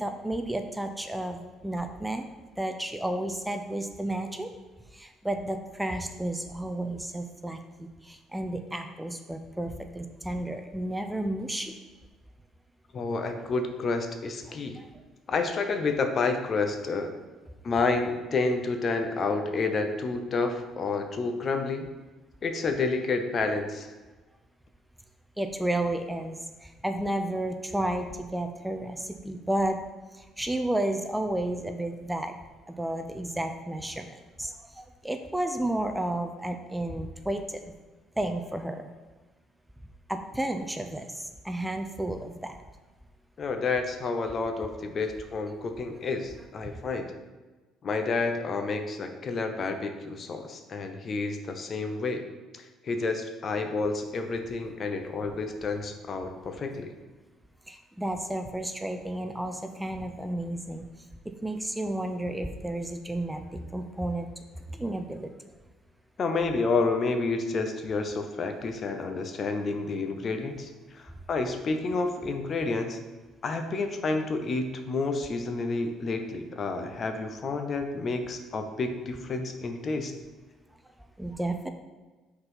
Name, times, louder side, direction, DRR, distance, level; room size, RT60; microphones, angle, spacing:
voice 1, 0.0-4.5 4.9-11.7 14.8-14.9 25.4-29.8 30.1-32.4 32.8-37.7 38.2-38.8 40.1-42.5 57.7-60.9 61.4-64.3 64.7-65.3 81.2-81.7, right 1 dB, 5° right, 6 dB, 0.6 m, -32 dB
voice 2, 12.9-14.8 15.3-17.1 17.6-21.9 22.4-23.9 43.4-47.1 47.8-52.2 52.5-56.9 66.2-73.0 73.4-80.1, left 3 dB, 45° left, 6 dB, 0.8 m, -30 dB
5.5 x 4.0 x 5.5 m, 1.2 s
supercardioid pair, 80°, 0 cm